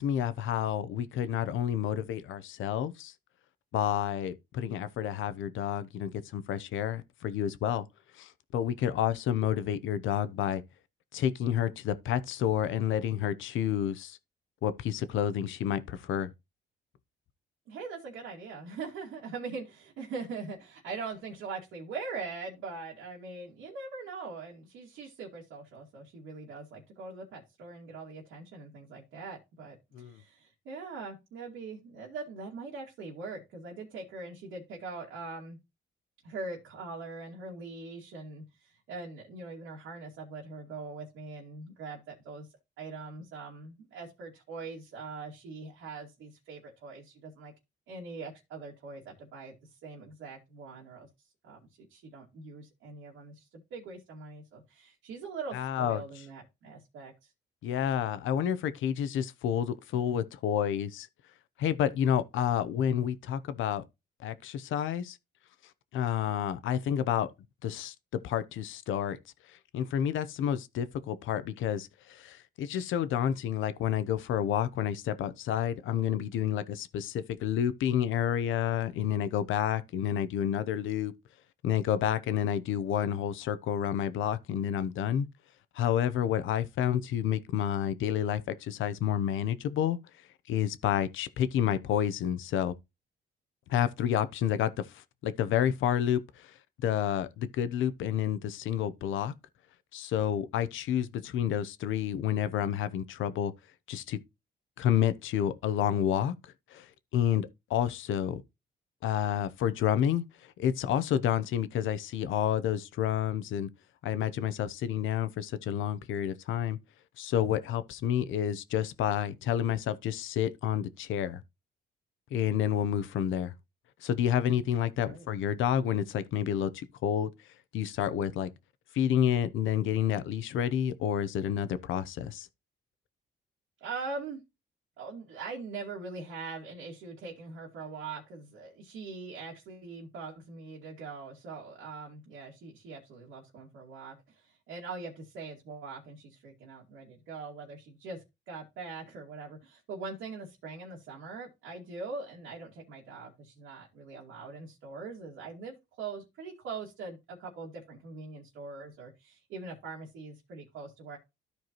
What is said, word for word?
me of how we could not only motivate ourselves by putting effort to have your dog, you know, get some fresh air for you as well, but we could also motivate your dog by taking her to the pet store and letting her choose what piece of clothing she might prefer. Hey, that's a good idea. I mean, I don't think she'll actually wear it, but I mean, you never know. And she's she's super social, so she really does like to go to the pet store and get all the attention and things like that. But Mm. yeah, that'd be that that, that might actually work because I did take her and she did pick out um her collar and her leash and and you know even her harness. I've let her go with me and grab that those items. Um, as per toys, uh, she has these favorite toys. She doesn't like any ex- other toys. I have to buy the same exact one, or else um, she she don't use any of them. It's just a big waste of money. So she's a little spoiled in Ouch. that aspect. Yeah, I wonder if her cage is just full full with toys. Hey, but you know, uh, when we talk about exercise, uh, I think about the s- the part to start, and for me, that's the most difficult part because it's just so daunting. Like when I go for a walk, when I step outside, I'm gonna be doing like a specific looping area, and then I go back, and then I do another loop, and then I go back, and then I do one whole circle around my block, and then I'm done. However, what I found to make my daily life exercise more manageable is by ch- picking my poison. So I have three options. I got the f- like the very far loop, the the good loop, and then the single block. So I choose between those three whenever I'm having trouble just to commit to a long walk. And also, uh, for drumming, it's also daunting because I see all those drums and I imagine myself sitting down for such a long period of time. So what helps me is just by telling myself just sit on the chair and then we'll move from there. So do you have anything like that for your dog when it's like maybe a little too cold? Do you start with like feeding it and then getting that leash ready, or is it another process? Um, oh, I never really have an issue taking her for a walk because she actually bugs me to go. So, um, yeah, she she absolutely loves going for a walk. And all you have to say is walk, and she's freaking out and ready to go, whether she just got back or whatever. But one thing in the spring and the summer, I do, and I don't take my dog because she's not really allowed in stores, is I live close, pretty close to a couple of different convenience stores, or even a pharmacy is pretty close to where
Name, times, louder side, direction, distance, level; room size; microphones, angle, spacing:
voice 1, 0.0-3.1 3.7-7.8 8.2-10.6 11.1-14.2 14.6-16.3 29.9-30.2 55.5-56.0 57.6-61.1 61.6-63.8 64.2-65.2 65.9-67.3 67.6-69.2 69.7-81.1 81.6-85.3 85.8-90.0 90.5-92.7 93.7-99.3 99.9-103.5 103.9-104.2 104.8-106.3 106.7-106.9 107.1-108.4 109.0-110.2 110.6-113.7 114.0-116.8 117.2-121.4 122.3-123.5 124.0-127.3 127.7-128.5 128.9-132.5, left 10 dB, 80° left, 0.8 m, -29 dB
voice 2, 17.7-35.6 36.2-42.5 42.8-47.5 47.9-51.1 51.4-57.3 125.0-125.3 133.8-134.4 135.0-161.2, right 4 dB, 90° right, 2.3 m, -42 dB
13.5 x 4.7 x 3.0 m
cardioid pair, 90°, 20 cm